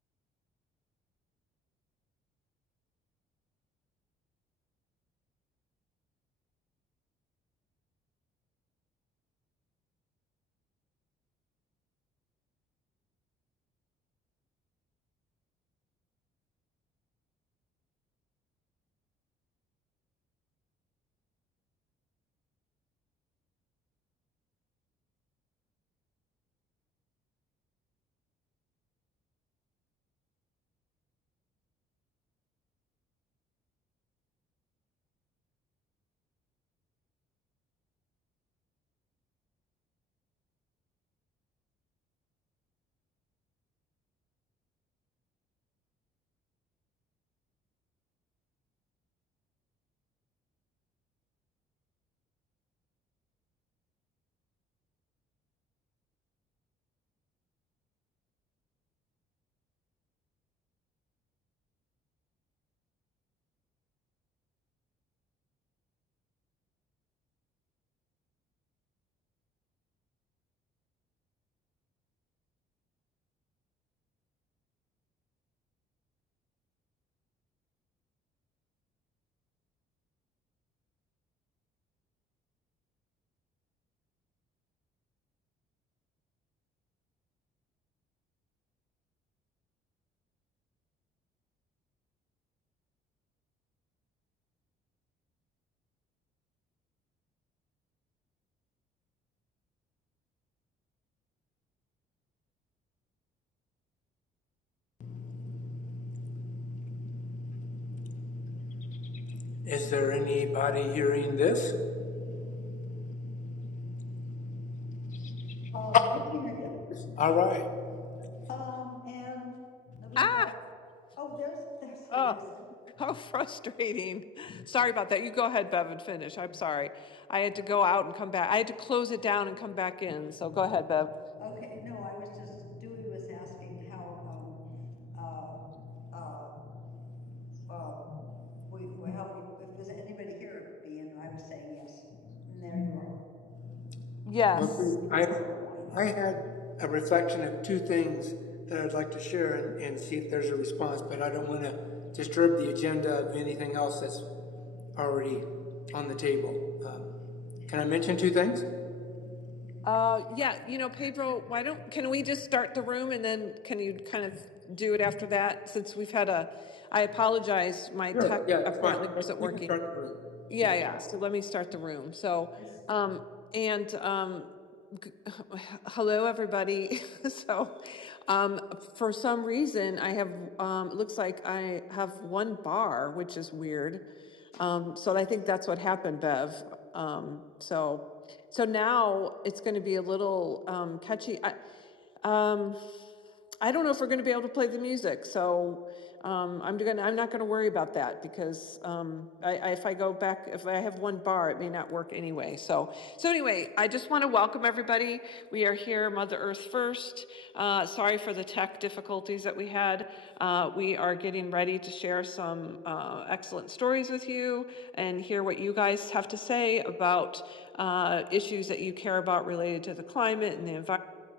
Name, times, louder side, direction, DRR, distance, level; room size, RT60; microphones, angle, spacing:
voice 1, 105.0-116.0 117.1-118.5 120.0-120.1 124.5-124.7 132.7-132.8 134.7-134.9 136.0-136.1 136.9-137.7 138.4-138.7 139.0-139.2 142.3-143.0 143.6-145.3 145.9-148.4 148.7-159.9 161.0-161.1 168.1-169.0 169.4-170.1 170.6-170.7, left 5 dB, 50° left, 9 dB, 1.4 m, -32 dB
voice 2, 115.7-116.8 118.5-119.5 120.0-120.5 121.2-122.6 131.4-134.5 135.1-135.6 136.1-136.6 137.7-138.0 138.7-142.0 142.5-143.1 144.6-146.0 170.8-171.0 172.6-172.7 184.5-184.6, left 3 dB, 65° left, 1 dB, 3.7 m, -42 dB
voice 3, 120.2-120.5 122.1-122.4 123.0-131.1 144.3-144.6 159.8-164.3 164.7-168.4 168.8-169.8 170.5-172.5 172.9-173.2 173.5-174.5 175.0-178.6 179.0-184.0 184.6-186.6 186.9-188.0 188.5-191.5 192.2-193.0 193.6-221.0, left 6 dB, 30° left, 16 dB, 0.6 m, -30 dB
26.0 x 8.7 x 5.2 m, 2.6 s
cardioid pair, 110°, 17 cm